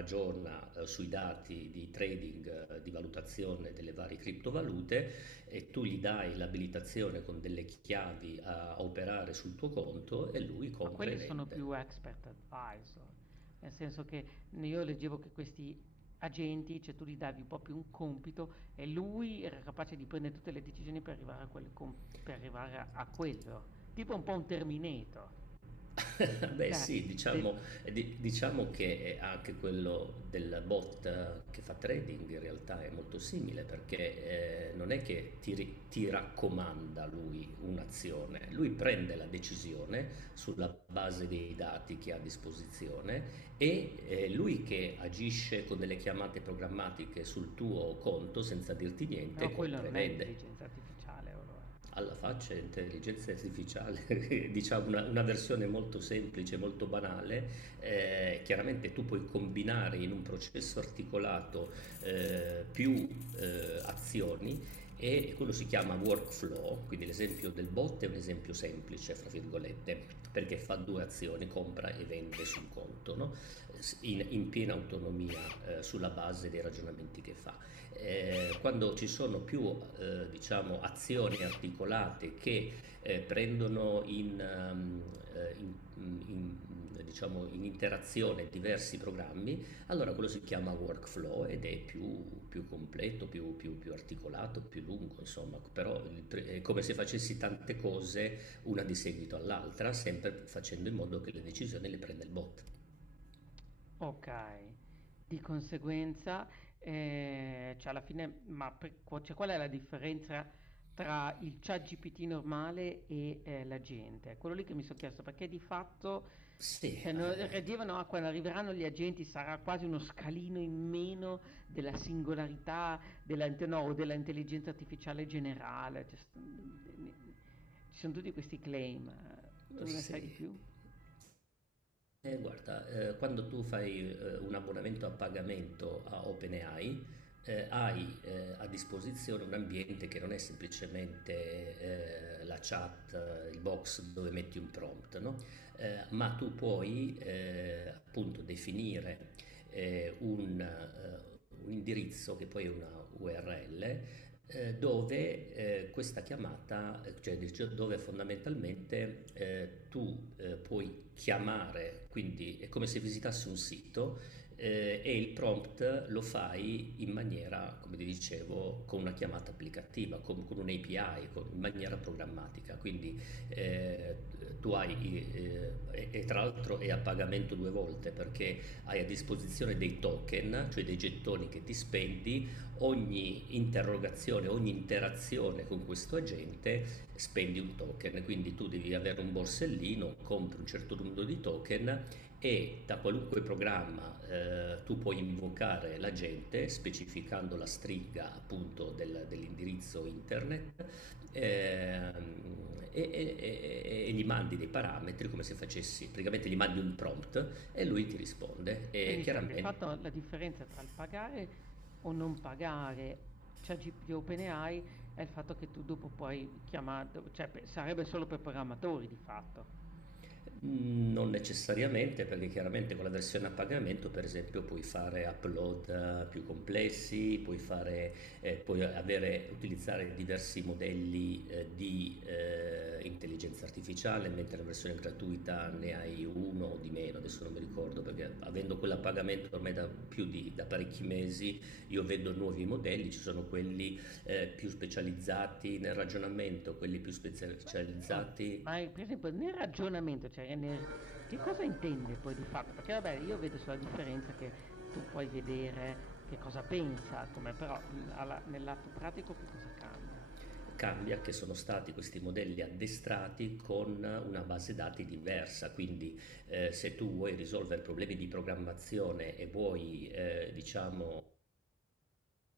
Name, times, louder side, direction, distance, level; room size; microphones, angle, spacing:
voice 1, 0.0-3.1 3.4-5.1 5.5-11.3 26.0-27.6 27.8-30.1 30.3-31.3 31.8-33.6 33.9-35.7 36.0-40.1 40.6-41.8 42.1-42.3 42.8-43.2 43.6-50.3 52.0-57.4 57.8-60.9 61.1-61.7 62.0-63.1 63.4-64.6 65.0-69.0 69.3-70.0 70.3-72.5 73.1-73.3 73.8-77.1 78.0-82.7 83.1-86.5 87.2-89.6 89.9-92.2 92.5-94.0 94.2-94.5 94.9-95.0 95.4-95.5 95.8-98.4 98.7-100.3 100.8-102.0 102.3-102.5 116.6-117.0 117.3-117.5 129.7-129.9 132.2-137.0 137.5-140.4 140.9-142.9 143.1-145.4 145.8-149.1 149.7-151.1 151.7-152.9 153.2-154.0 154.5-157.0 157.3-159.1 159.4-159.7 159.9-160.9 161.3-163.7 164.0-164.1 164.6-167.7 168.0-169.7 170.0-171.3 171.5-172.5 172.8-173.1 173.6-174.1 174.6-178.6 178.9-182.4 182.8-186.8 187.4-192.0 192.4-200.6 201.4-202.6 202.9-205.5 205.7-207.5 207.7-208.3 208.6-209.7 220.6-228.1 228.4-233.5 233.9-239.9 240.2-241.5 241.9-244.0 244.3-247.2 247.4-248.6 260.8-261.8 262.2-265.5 265.8-266.1 266.5-271.2, right 3 dB, 45° right, 0.6 m, -38 dB
voice 2, 11.0-13.1 13.6-15.7 16.2-21.9 22.3-23.7 24.0-25.3 26.7-26.9 27.3-27.4 49.4-51.8 104.0-104.7 105.3-116.7 117.0-127.3 127.9-129.4 129.8-130.6 209.1-211.6 212.0-213.2 213.6-219.7 247.7-247.8 248.0-248.3 248.6-260.2, right 1 dB, 5° right, 0.6 m, -43 dB
sound 1, 61.4-67.7, left 10 dB, 35° left, 0.7 m, -53 dB
Drill, 72.3-72.7 75.3-75.6 78.3-78.7 81.3-81.7, left 9 dB, 70° left, 0.6 m, -44 dB
sound 2, 250.7-261.3, right 1 dB, 80° right, 2.2 m, -49 dB
14.0 x 12.0 x 5.9 m
head